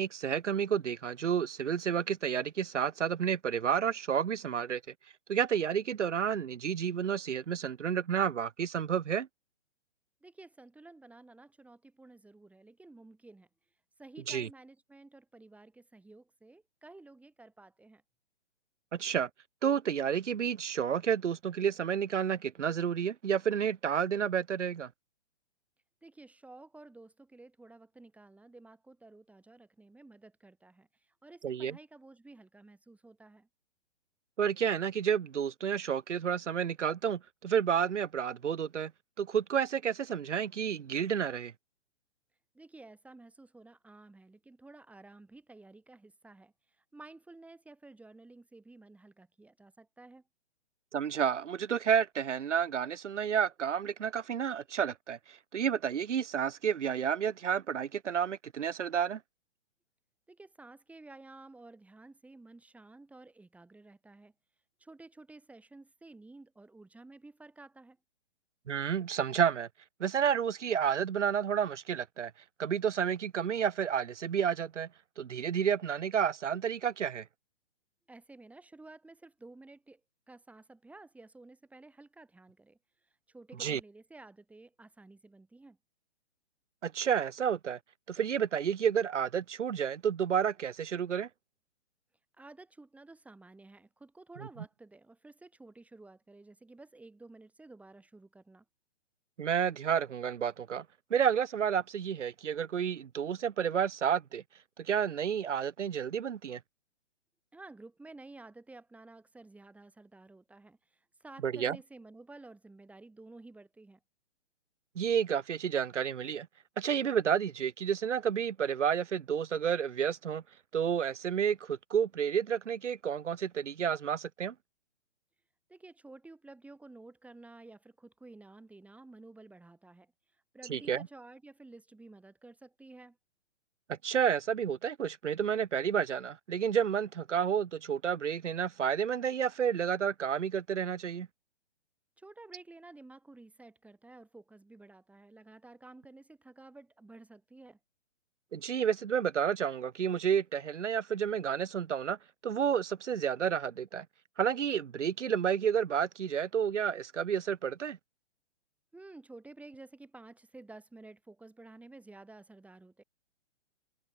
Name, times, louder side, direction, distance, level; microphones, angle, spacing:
voice 1, 0.0-4.8 5.3-9.3 14.3-14.5 18.9-19.3 19.6-24.9 31.4-31.8 34.4-38.9 39.2-41.5 50.9-59.2 68.7-69.7 70.0-72.3 72.6-74.9 75.2-77.2 83.6-83.8 86.8-87.8 88.1-91.3 94.4-94.5 99.4-100.9 101.1-104.4 104.8-106.6 111.4-111.8 115.0-116.5 116.8-120.4 120.7-124.5 130.7-131.1 133.9-141.3 148.5-152.2 152.4-154.1 154.4-158.0, right 8 dB, 85° right, 0.5 m, -30 dB
voice 2, 10.2-13.5 14.0-18.0 26.0-33.5 42.5-50.2 60.3-64.3 64.8-68.0 78.1-80.0 80.3-82.8 83.3-85.8 92.4-98.6 107.5-114.0 125.7-130.1 130.5-133.2 142.2-147.8 158.9-163.0, right 2 dB, 5° right, 7.6 m, -53 dB
figure-of-eight pair, 125°, 35 cm